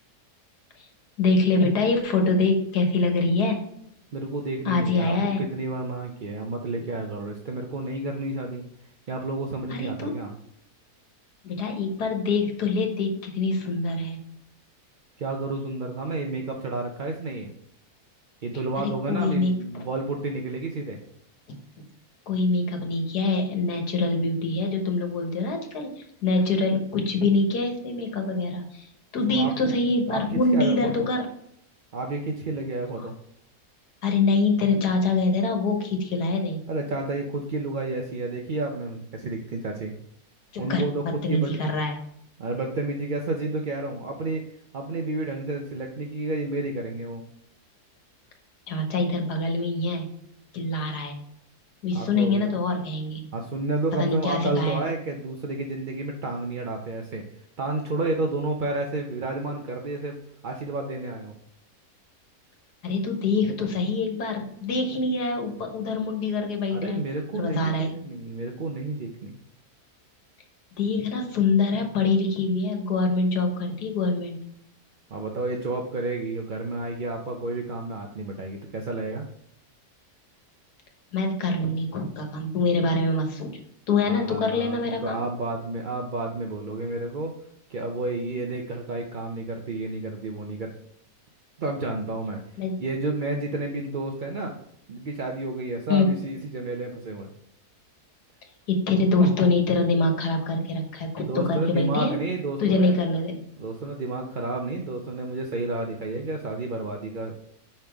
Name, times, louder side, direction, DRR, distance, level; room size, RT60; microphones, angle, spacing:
voice 1, 1.2-3.6 4.7-5.4 9.7-10.1 11.4-14.2 18.8-19.8 21.8-21.9 22.3-31.3 34.0-36.6 40.5-42.0 48.7-50.1 50.5-51.2 51.8-53.2 53.9-54.8 62.8-67.0 67.4-68.0 70.8-74.4 81.1-83.5 83.9-85.2 92.6-92.8 95.9-96.1 98.7-102.2 102.6-103.3, left 3 dB, 85° left, 3 dB, 1.8 m, -25 dB
voice 2, 4.1-8.6 9.1-10.4 15.2-17.5 18.4-21.0 29.3-29.5 30.1-31.1 31.9-33.1 36.7-39.9 40.6-41.0 41.3-41.6 42.4-44.4 44.7-47.2 51.9-52.6 53.3-57.2 57.6-60.2 60.4-61.3 66.7-69.4 75.1-79.2 84.1-87.4 87.7-90.7 91.6-92.4 92.8-94.5 94.9-97.3 101.2-102.9 103.6-107.3, right 2 dB, 55° right, 2 dB, 0.5 m, -30 dB
5.6 x 5.1 x 3.4 m, 0.71 s
omnidirectional pair, 1.7 m